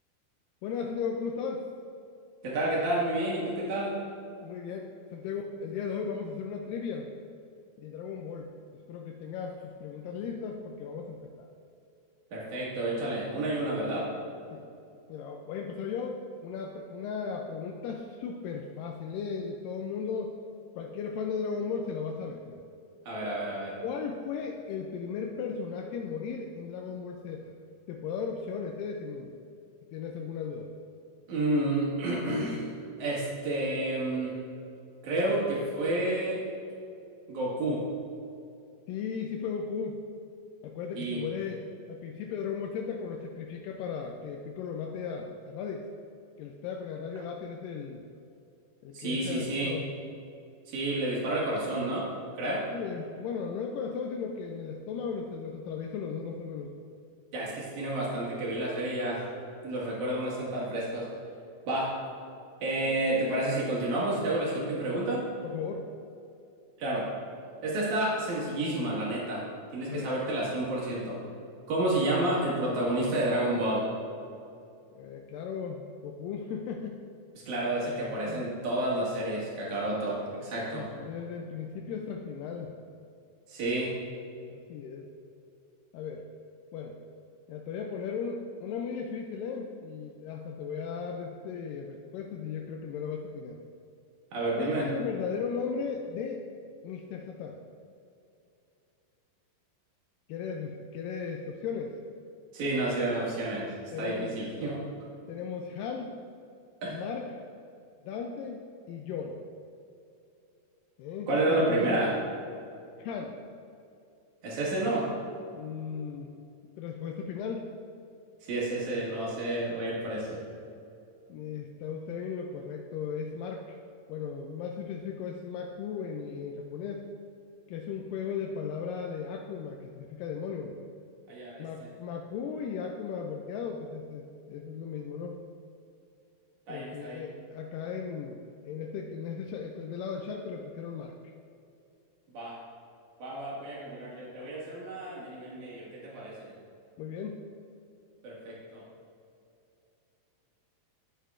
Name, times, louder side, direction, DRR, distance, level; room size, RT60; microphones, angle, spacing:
voice 1, 0.6-1.7 4.4-7.1 7.8-8.5 8.9-11.5 14.5-14.7 15.1-20.4 20.8-22.6 23.8-27.5 27.9-29.3 29.9-30.7 38.9-40.1 40.6-41.6 41.9-45.9 46.4-48.1 48.8-49.8 52.7-56.7 62.8-62.9 65.5-65.9 69.9-70.1 75.0-77.0 78.0-78.5 80.7-82.7 84.5-85.1 85.9-86.3 86.7-87.0 87.5-93.6 94.6-96.4 96.8-97.6 100.3-102.0 103.9-104.3 105.3-106.2 106.9-107.3 108.0-109.4 111.0-112.0 113.0-113.4 115.5-116.3 116.8-117.7 121.3-123.8 124.1-127.1 127.7-130.8 131.6-135.4 136.7-141.1 147.0-147.4, left 6 dB, 80° left, 2 dB, 2.0 m, -36 dB
voice 2, 2.4-4.0 12.3-14.1 23.0-23.8 31.3-34.4 35.0-36.4 37.3-37.9 40.9-41.2 48.9-49.8 50.6-52.7 57.3-59.3 59.6-61.1 61.7-62.0 62.6-65.3 66.8-67.1 67.6-71.2 71.7-73.9 77.3-80.9 83.5-83.9 94.3-94.9 102.5-104.8 106.8-107.1 111.3-112.2 114.4-115.1 118.4-120.4 131.3-131.9 136.7-137.3 142.3-142.6 143.2-146.5 148.2-148.9, right 1 dB, 55° right, -5 dB, 3.1 m, -30 dB
11.0 x 8.2 x 2.5 m, 2.6 s
omnidirectional pair, 4.4 m